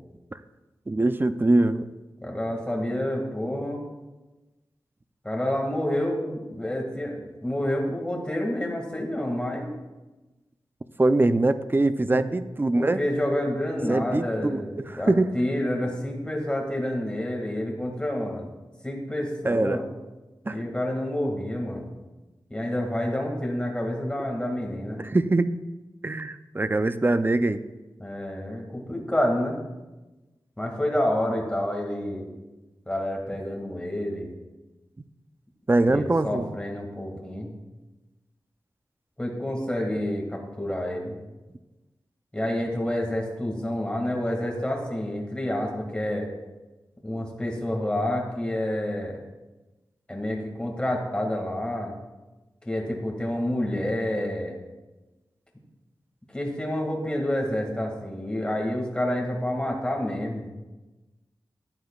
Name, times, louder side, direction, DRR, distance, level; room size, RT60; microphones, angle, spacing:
voice 1, 0.9-1.9 11.0-13.0 13.9-14.6 14.9-15.3 19.4-19.8 20.5-20.6 25.0-25.5 26.0-27.6 35.7-36.5, right 2 dB, 25° right, 11 dB, 0.5 m, -23 dB
voice 2, 2.2-3.8 5.2-9.7 12.1-12.2 12.8-18.5 18.8-19.9 20.5-21.9 22.5-25.0 28.0-29.6 30.6-32.2 32.9-34.3 35.8-37.5 39.2-41.1 42.3-46.3 47.0-49.2 50.1-51.9 52.6-54.6 56.3-60.5, left 1 dB, 15° left, 0 dB, 2.1 m, -28 dB
14.5 x 9.9 x 2.4 m, 1.1 s
wide cardioid pair, 80°, 8 cm